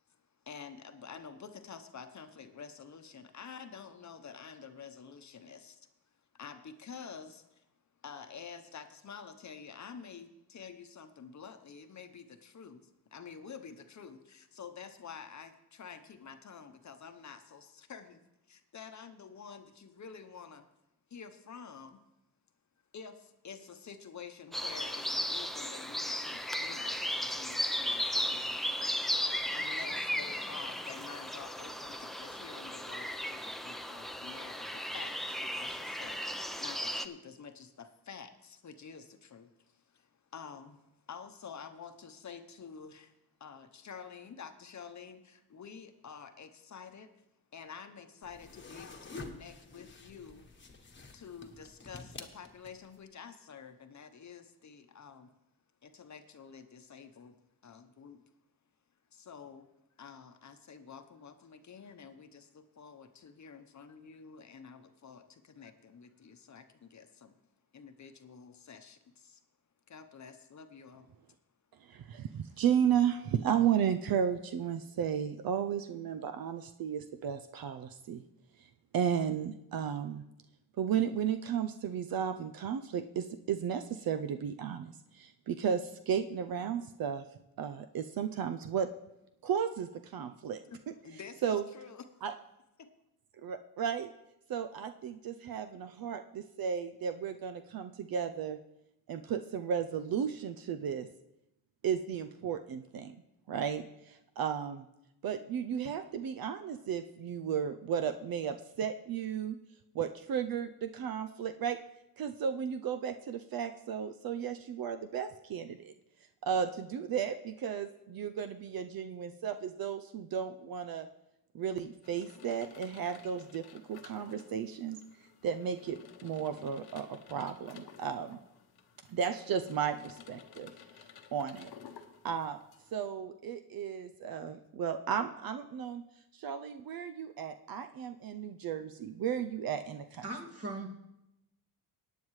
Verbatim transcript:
And uh, I know Booker talks about conflict resolution. I don't know that I'm the resolutionist. I, because, uh, as Doctor Smiler tell you, I may tell you something bluntly. It may be the truth. I mean, it will be the truth. So that's why I try and keep my tongue, because I'm not so certain that I'm the one that you really want to hear from if it's a situation where as much as the facts, which is the truth. Um, also, I want to say to uh, Charlene, Doctor Charlene, we are excited, and I'm excited to be able to connect with you to discuss the population which I serve, and that is the um, intellectually disabled uh, group. So uh, I say welcome, welcome again, and we just look forward to hearing from you, and I look forward to connecting with you so I can get some individual sessions. God bless. Love you all. Gina, I want to encourage you and say, always remember honesty is the best policy. And um, but when it when it comes to resolving conflict, it's, it's necessary to be honest, because skating around stuff uh, is sometimes what causes the conflict. This so, is true. I, right? So I think just having a heart to say that we're going to come together and put some resolution to this is the important thing, right? Um, but you, you have to be honest if you were, what up, may upset you, what triggered the conflict, right? Because so when you go back to the facts, so so yes, you are the best candidate uh, to do that, because you're going to be your genuine self. Is those who don't want to really face that and have those difficult conversations that make it more of a, a, a problem. Um, that's just my perspective on it. Uh, so it is, uh, well, I'm, I don't know, Charlene, where are you at? I am in New Jersey. Where are you at in the country? I'm from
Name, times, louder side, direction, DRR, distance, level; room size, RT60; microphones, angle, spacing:
voice 1, 0.1-5.9 6.3-7.6 8.0-18.2 18.5-20.7 21.1-22.0 22.9-28.6 29.5-43.1 43.4-47.2 47.5-50.5 51.1-55.3 55.8-57.4 57.6-58.2 59.1-59.7 60.0-67.4 67.7-69.4 69.9-71.1 90.7-90.8 91.0-92.0 92.8-92.9, left 6 dB, 50° left, 9 dB, 0.9 m, -49 dB
sound 1, 24.5-37.1, equal, ahead, 0.5 m, -35 dB
sound 2, 48.2-53.0, left 3 dB, 30° left, 1.2 m, -49 dB
voice 2, 71.8-78.2 78.6-80.2 80.8-87.3 87.6-88.9 89.4-90.6 91.4-91.6 92.2-92.3 93.4-94.1 94.5-98.6 99.1-101.1 101.8-103.2 103.5-104.9 105.2-109.6 109.9-111.8 112.2-115.9 116.4-121.1 121.5-128.4 129.1-130.7 131.0-131.7 132.2-132.6 132.9-136.0 136.3-140.2, right 8 dB, 65° right, 8 dB, 0.6 m, -34 dB
sound 3, 122.0-133.0, left 8 dB, 85° left, 1.0 m, -55 dB
voice 3, 140.2-140.9, right 2 dB, 40° right, 0 dB, 2.2 m, -39 dB
17.5 x 9.2 x 3.2 m, 0.87 s
cardioid pair, 90°, 38 cm